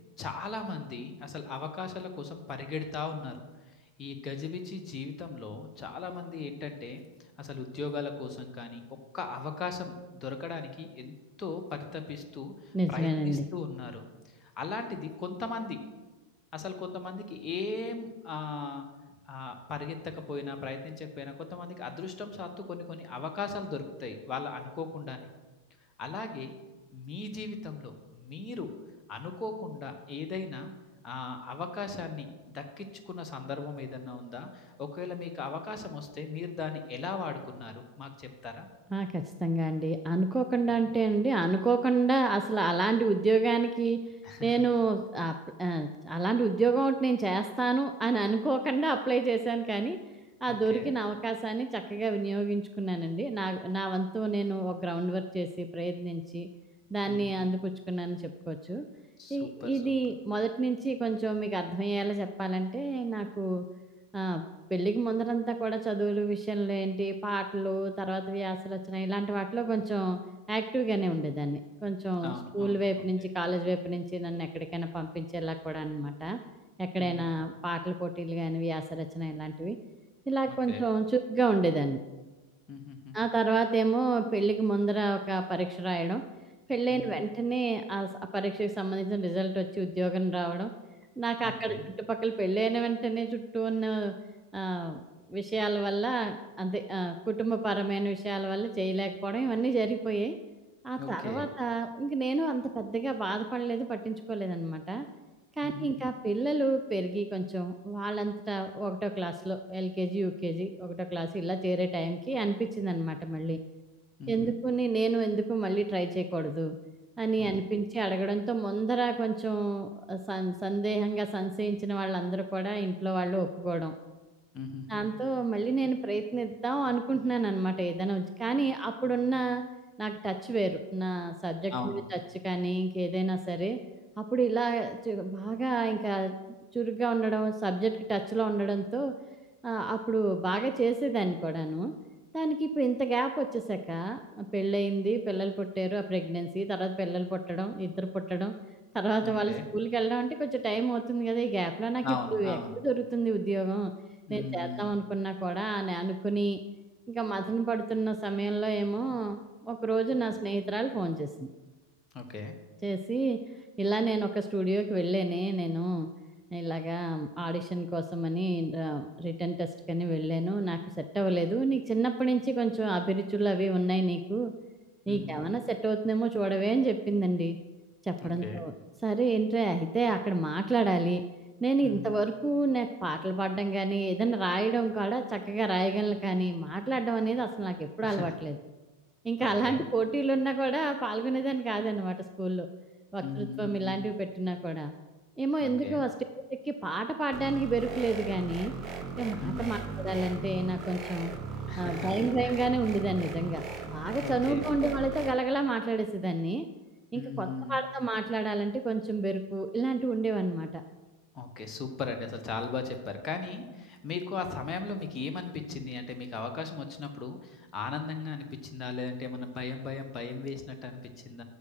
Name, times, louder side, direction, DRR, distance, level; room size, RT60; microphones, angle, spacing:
voice 1, 0.2-3.4 4.0-7.0 7.4-8.8 9.1-14.0 14.4-15.8 16.5-18.8 19.3-25.3 26.0-26.5 26.9-28.7 29.1-30.7 31.0-38.7 44.2-44.6 50.5-50.9 57.0-57.5 59.2-59.9 72.2-72.8 77.0-77.2 80.5-80.8 82.7-83.2 86.9-87.2 91.4-91.8 101.0-101.5 105.6-106.1 114.2-114.5 117.4-117.5 124.5-125.0 131.7-132.0 149.2-149.7 152.0-152.7 154.3-154.9 162.1-162.6 175.1-175.5 178.2-178.6 181.8-182.2 188.0-188.4 189.4-189.8 193.2-194.1 195.6-196.0 199.4-199.7 201.7-202.1 202.4-202.5 204.2-204.6 207.1-207.8 211.3-221.4, left 4 dB, 25° left, 5 dB, 1.2 m, -38 dB
voice 2, 12.7-13.5 38.9-44.2 44.4-50.0 50.4-56.5 56.9-58.9 59.3-63.6 64.1-64.4 64.7-70.2 70.5-76.4 76.8-79.8 80.3-82.0 83.1-86.2 86.7-90.7 91.2-94.1 94.5-95.0 95.3-100.3 100.8-105.1 105.6-113.6 114.3-116.8 117.2-123.9 124.9-129.6 130.0-132.2 132.4-133.8 134.2-136.3 136.7-139.1 139.6-141.9 142.3-148.5 148.9-153.9 154.3-156.6 157.1-161.5 162.8-166.1 166.5-174.5 175.1-177.6 178.0-178.7 179.0-181.2 181.6-188.6 189.2-192.7 193.1-194.9 195.4-196.1 196.5-198.7 199.2-201.3 201.8-203.6 203.9-206.7 207.1-210.8, right 3 dB, 5° right, 6 dB, 0.5 m, -30 dB
sound 1, 197.3-205.3, right 4 dB, 20° right, 1.0 m, -37 dB
8.2 x 7.2 x 6.2 m, 1.2 s
figure-of-eight pair, 90°, 0 cm